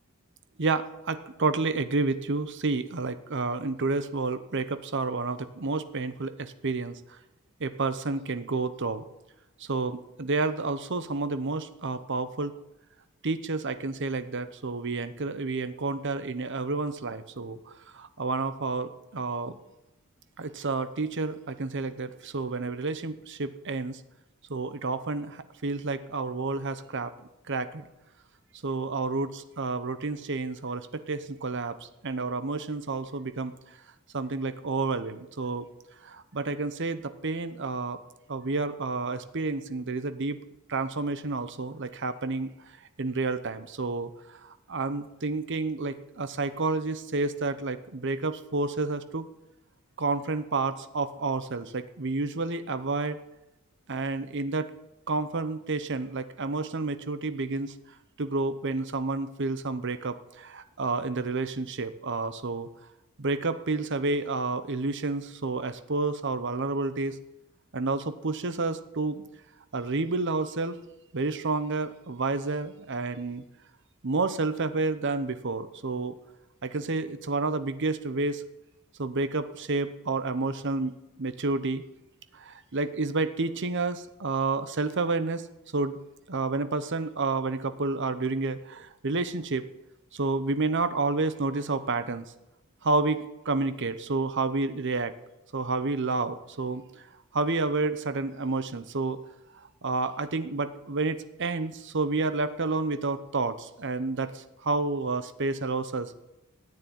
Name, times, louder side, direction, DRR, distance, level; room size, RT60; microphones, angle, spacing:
voice 1, 0.6-6.9 7.6-9.0 9.6-12.5 13.2-17.6 17.9-19.6 20.4-24.0 24.5-27.1 27.5-27.8 28.6-31.8 32.0-33.5 34.1-35.7 36.0-38.0 38.3-40.4 40.7-42.5 43.0-44.1 44.4-49.3 50.0-53.2 53.9-54.7 55.1-57.7 58.2-62.7 63.2-67.2 67.7-69.2 69.7-70.8 71.1-73.4 74.0-76.1 76.6-78.4 79.0-81.8 82.3-85.5 85.7-86.0 86.3-89.6 90.1-92.2 92.8-95.1 95.5-97.0 97.3-99.2 99.8-106.1, right 3 dB, 55° right, 11 dB, 0.9 m, -30 dB
14.5 x 9.7 x 9.2 m, 0.93 s
head